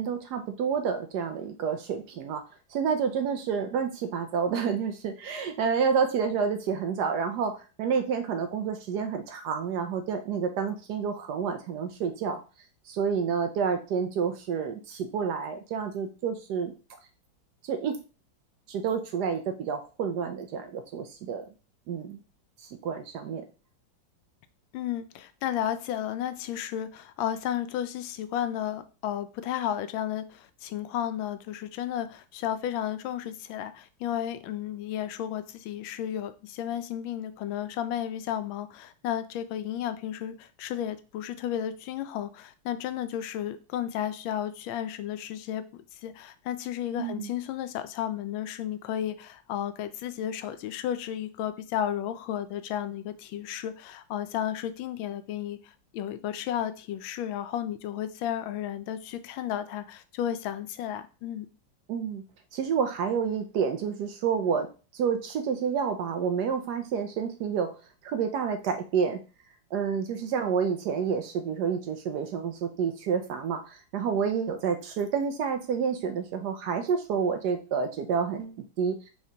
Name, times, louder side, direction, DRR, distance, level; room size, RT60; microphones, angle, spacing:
voice 1, 0.0-2.4 2.7-12.4 12.9-16.7 17.6-18.0 18.7-21.5 21.9-22.2 22.6-23.5 47.0-47.3 61.9-62.2 62.5-64.7 64.9-67.7 68.0-69.2 69.7-79.1, right 6 dB, 70° right, 6 dB, 1.0 m, -29 dB
voice 2, 24.7-45.6 45.9-61.5, left 10 dB, 90° left, 11 dB, 1.4 m, -33 dB
5.7 x 3.3 x 2.8 m, 0.33 s
omnidirectional pair, 2.1 m